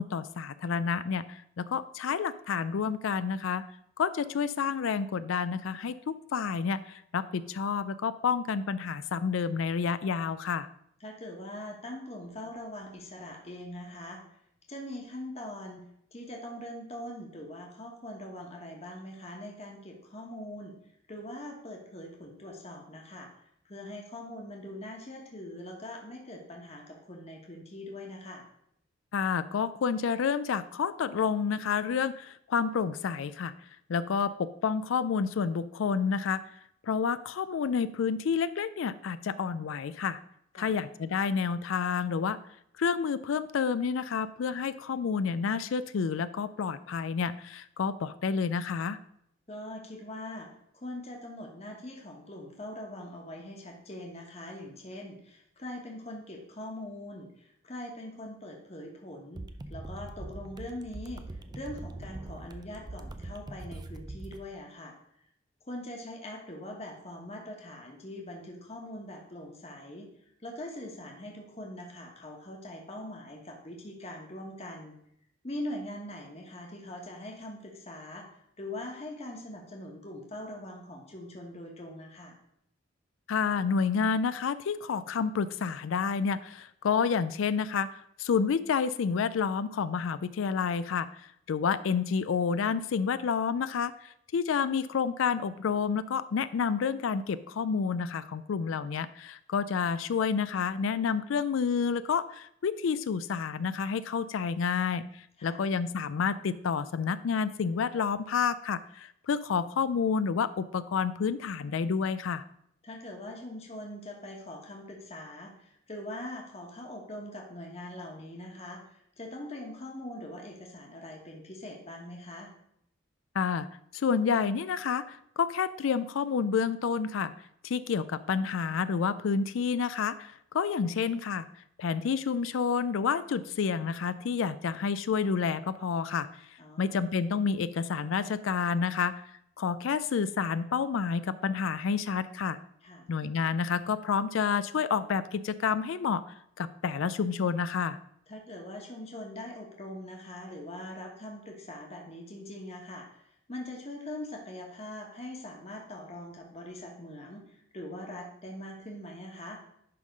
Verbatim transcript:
ต่อสาธารณะเนี่ยแล้วก็ใช้หลักฐานร่วมกันนะคะก็จะช่วยสร้างแรงกดดันนะคะให้ทุกฝ่ายเนี่ยรับผิดชอบแล้วก็ป้องกันปัญหาซ้ำเดิมในระยะยาวค่ะ ถ้าเกิดว่าตั้งกลุ่มเฝ้าระวังอิสระเองนะคะจะมีขั้นตอนที่จะต้องเริ่มต้นหรือว่าข้อควรระวังอะไรบ้างไหมคะในการเก็บข้อมูลหรือว่าเปิดเผยผลตรวจสอบนะคะเพื่อให้ข้อมูลมันดูน่าเชื่อถือแล้วก็ไม่เกิดปัญหากับคนในพื้นที่ด้วยนะคะค่ะก็ควรจะเริ่มจากข้อตกลงนะคะเรื่องความโปร่งใสค่ะแล้วก็ปกป้องข้อมูลส่วนบุคคลนะคะเพราะว่าข้อมูลในพื้นที่เล็กๆเนี่ยอาจจะอ่อนไหวค่ะถ้าอยากค่ะจะได้แนวทางหรือว่าเครื่องมือเพิ่มเติมเนี่ยนะคะเพื่อให้ข้อมูลเนี่ยน่าเชื่อถือแล้วก็ปลอดภัยเนี่ยก็บอกได้เลยนะคะ ก็คิดว่าควรจะกำหนดหน้าที่ของกลุ่มเฝ้าระวังเอาไว้ให้ชัดเจนนะคะอย่างเช่นใครเป็นคนเก็บข้อมูลใครเป็นคนเปิดเผยผลแล้วก็ตกลงเรื่องนี้เรื่องของการขออนุญาตก่อนเข้าไปในพื้นที่ด้วยอะค่ะควรจะใช้แอปหรือว่าแบบฟอร์มมาตรฐานที่บันทึกข้อมูลแบบโปร่งใสแล้วก็สื่อสารให้ทุกคนนะคะเขาเข้าใจเป้าหมายกับวิธีการร่วมกันมีหน่วยงานไหนไหมคะที่เขาจะให้คำปรึกษา หรือว่าให้การสนับสนุนกลุ่มเฝ้าระวังของชุมชนโดยตรงนะคะค่ะหน่วยงานนะคะที่ขอคำปรึกษาได้เนี่ยก็อย่างเช่นนะคะศูนย์วิจัยสิ่งแวดล้อมของมหาวิทยาลัยค่ะหรือว่า เอ็น จี โอ ด้านสิ่งแวดล้อมนะคะที่จะมีโครงการอบรมแล้วก็แนะนำเรื่องการเก็บข้อมูลนะคะของกลุ่มเหล่าเนี้ยก็จะช่วยนะคะแนะนำเครื่องมือแล้วก็วิธีสื่อสารนะคะให้เข้าใจง่ายแล้วก็ยังสามารถติดต่อสำนักงานสิ่งแวดล้อมภาคค่ะเพื่อขอข้อมูลหรือว่าอุปกรณ์พื้นฐานได้ด้วยค่ะ ถ้าเกิดว่าชุมชนจะไปขอคำปรึกษาหรือว่าขอเข้าอบรมกับหน่วยงานเหล่านี้นะคะจะต้องเตรียมข้อมูลหรือว่าเอกสารอะไรเป็นพิเศษบ้างไหมคะค่ะส่วนใหญ่นี่นะคะก็แค่เตรียมข้อมูลเบื้องต้นค่ะที่เกี่ยวกับปัญหาหรือว่าพื้นที่นะคะก็อย่างเช่นค่ะแผนที่ชุมชนหรือว่าจุดเสี่ยงนะคะที่อยากจะให้ช่วยดูแลก็พอค่ะอ๋อ ไม่จำเป็นต้องมีเอกสารราชการนะคะขอแค่สื่อสารเป้าหมายกับปัญหาให้ชัดค่ะค่ะหน่วยงานนะคะก็พร้อมจะช่วยออกแบบกิจกรรมให้เหมาะกับแต่ละชุมชนนะคะ ถ้าเกิดว่าชุมชนได้อบรมนะคะหรือว่ารับคำปรึกษาแบบนี้จริงๆอะค่ะมันจะช่วยเพิ่มศักยภาพให้สามารถต่อรองกับบริษัทเหมืองหรือว่ารัฐได้มากขึ้นไหมอะคะ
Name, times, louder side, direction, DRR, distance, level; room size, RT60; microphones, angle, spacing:
voice 1, 0.0-3.7 4.0-10.7 29.1-33.5 33.9-36.4 36.8-40.2 40.6-42.4 42.8-49.0 83.3-91.1 91.5-112.4 123.3-123.7 123.9-127.3 127.6-131.5 131.8-136.3 136.8-139.1 139.6-142.6 143.1-146.2 146.6-148.0, left 6 dB, 90° left, 14 dB, 0.4 m, -29 dB
voice 2, 11.0-14.2 14.7-20.7 21.1-23.3 23.6-28.4 40.5-40.8 49.5-50.5 50.7-59.4 59.7-64.9 65.6-70.1 70.4-74.9 75.4-82.3 105.4-105.6 112.8-122.5 136.6-137.0 142.8-143.1 148.3-159.6, left 1 dB, 35° left, 0 dB, 1.3 m, -42 dB
sound 1, 59.3-64.4, right 2 dB, 20° right, 0.4 m, -42 dB
11.0 x 3.7 x 5.2 m, 0.72 s
head